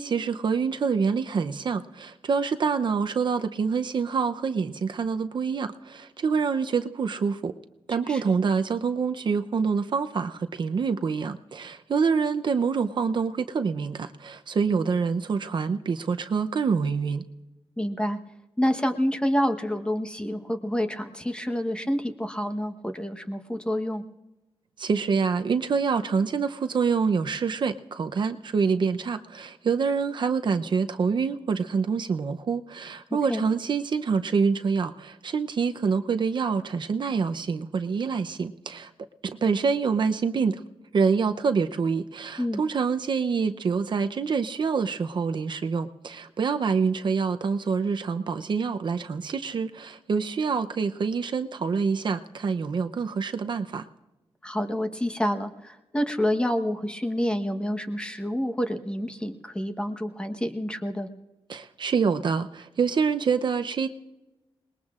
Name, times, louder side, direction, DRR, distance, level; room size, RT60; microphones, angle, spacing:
voice 1, 0.0-7.5 7.9-17.2 24.8-38.9 39.4-40.6 40.9-53.8 61.5-63.9, right 5 dB, 55° right, 8 dB, 0.6 m, -26 dB
voice 2, 8.0-8.4 17.8-18.2 18.6-24.0 33.3-33.4 42.4-42.6 54.4-61.1, equal, 10° left, 6 dB, 1.0 m, -28 dB
27.5 x 20.5 x 2.4 m, 1.0 s
wide cardioid pair, 140°, 10 cm